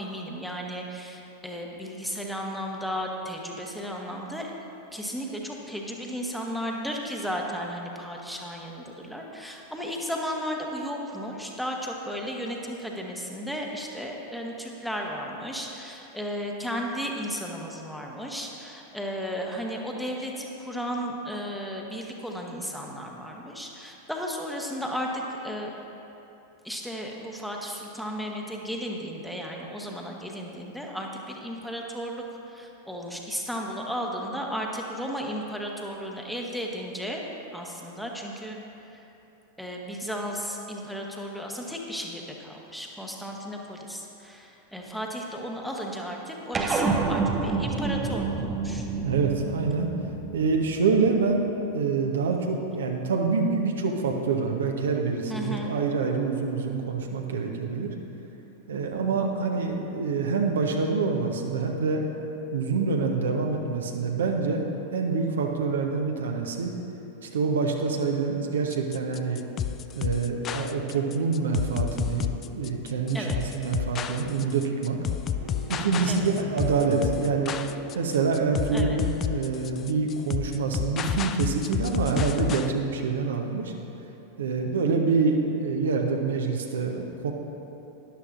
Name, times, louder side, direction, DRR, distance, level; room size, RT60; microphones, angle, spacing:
voice 1, 0.0-4.5 4.9-25.7 26.6-37.2 37.5-38.6 38.9-39.0 39.6-48.8 55.3-55.7 58.8-59.1 73.1-73.4 76.1-76.3 78.7-79.0, equal, ahead, -1 dB, 1.1 m, -34 dB
sound 1, 46.5-51.3, right 4 dB, 20° right, 0.8 m, -28 dB
voice 2, 49.0-49.9 50.3-51.5 51.7-57.9 58.7-62.1 62.5-64.6 64.9-66.7 67.2-69.4 70.0-75.0 75.7-77.6 77.9-83.7 84.4-87.3, right 4 dB, 65° right, 2 dB, 0.8 m, -26 dB
sound 2, 68.7-82.7, left 9 dB, 30° left, 0.4 m, -31 dB
Bowed string instrument, 75.4-79.9, equal, 40° right, 1.6 m, -40 dB
12.5 x 11.0 x 2.5 m, 3.0 s
figure-of-eight pair, 90°, 0 cm